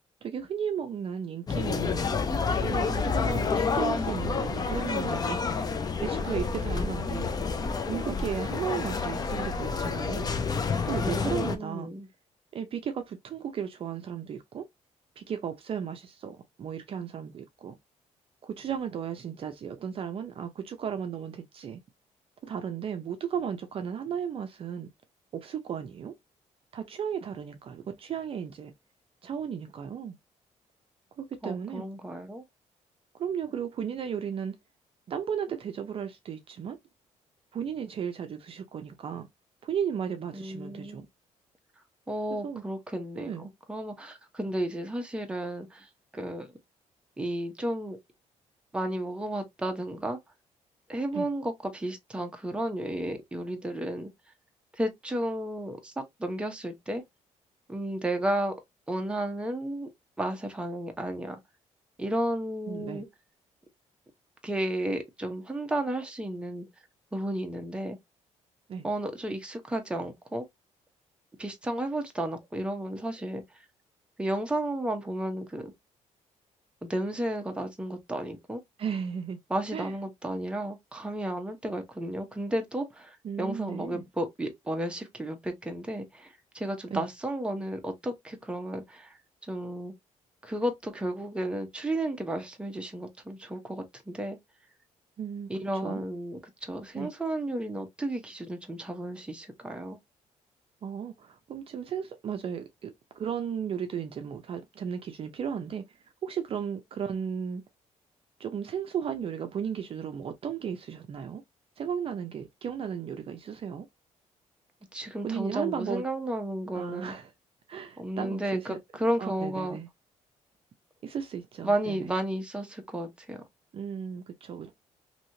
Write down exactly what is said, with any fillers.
되게 흔히 먹는 인기 있는 레시피에 이렇게 담아놨어요. 여기에 하나하나 생기고 있잖아요. 사람마다 비계가 붙은 고기를 좋아하는 사람도 있고 비계가 없어야 맛있어 뭐 이렇게 하는 사람도 있고 고추장을 넣어야 진짜지 어떤 사람은 아 고춧가루만 넣으면 됐지 다 다른데 모두가 만족하는 하나의 맛은 없을 거 아니에요? 다 취향이 다르니까 이거 취향의 이제 차원이니까요. 그렇기 어, 때문에 그런가요? 그럼요. 그리고 본인의 요리는 딴 분한테 대접을 할 수도 있지만 본인이 제일 자주 드실 거니까 본인 입맛에 맞으시면 음, 되죠. 어, 그래서 네, 그렇겠네요. 그러면, 근데 이제 사실은, 그, 이 좀 많이 먹어봤다든가, 네, 해본 것과 비슷한 그런 요- 요리들은 대충 싹 넘겼을 때, 음, 내가 원하는 맛의 반응이 아니야. 이런 네, 게 좀 판단을 할 수 있는 부분이 있는데, 네, 어, 좀 익숙하지 않고, 비슷한 거 해보지도 않았고, 이러면 사실 그 영상만 보면 그 냄새가 나는 것도 아니고, 맛이 나는 것도 아니라 감이 안 올 때가 있거든요. 근데 또 음, 영상은 막 네, 몇, 뭐, 미- 뭐 몇십 개, 몇백 개인데, 제가 좀 네, 낯선 거는 어떻게 그러면 좀 그것도 결국에는 추리는 게 말씀해 주신 것처럼 좋을 것 같은데, 음, 그쵸. 이런, 그쵸, 네. 생소한 요리는 어떻게 기준을 좀 잡을 수 있을까요? 어, 그럼 지금 생수, 맞아요. 이- 그런 요리도 이제 뭐 다 잡는 기준이 필요한데, 혹시 그럼 그런 조금 생소한 요리가 본인 기준으로 뭐 어떤 게 있으셨나요? 생각나는 게, 기억나는 요리가 있으세요? 지금 본인이 당장 뭐 한번 뭐, 생각나는 아, 거는 딱 없는데, 그, 없으실, 그런 어, 경우가 네네네. 있을 수 있죠. 많이, 네네. 많이 있었을 것 같아요. 음, 그쵸.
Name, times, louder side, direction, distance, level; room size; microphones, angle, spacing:
voice 1, 0.2-2.1 2.6-5.4 6.0-7.3 7.9-10.3 10.9-11.9 12.5-14.7 15.2-17.8 18.4-21.8 22.4-24.9 25.3-26.1 26.7-28.7 29.2-30.2 31.2-31.9 33.2-34.6 35.1-36.8 37.5-39.3 39.6-41.1 42.3-42.6 43.2-43.5 51.1-51.3 62.7-63.0 68.7-68.8 78.8-79.4 79.7-79.9 83.2-84.0 86.9-87.0 95.2-96.0 96.9-97.1 100.8-105.9 106.2-107.6 108.4-111.4 111.8-113.9 115.2-116.1 116.7-117.3 117.7-118.8 119.2-119.9 121.0-122.1 123.7-124.7, right 8 dB, 45° right, 0.5 m, -35 dB
sound 1, 1.5-11.6, left 5 dB, 30° left, 0.5 m, -29 dB
voice 2, 11.0-12.1 31.4-32.4 40.3-41.0 42.1-45.9 46.1-46.5 47.2-48.0 48.7-50.2 50.9-54.1 54.8-55.9 56.2-57.0 57.7-58.5 58.9-59.9 60.2-61.4 62.0-63.1 64.4-66.7 67.1-68.0 68.8-70.4 71.4-73.4 74.2-75.7 76.8-78.6 79.5-86.3 86.5-89.1 89.5-89.9 90.4-94.4 95.5-100.0 114.9-117.1 118.0-119.8 121.6-123.4, right 1 dB, 10° right, 0.8 m, -33 dB
3.0 x 2.8 x 2.6 m
cardioid pair, 120°, 13 cm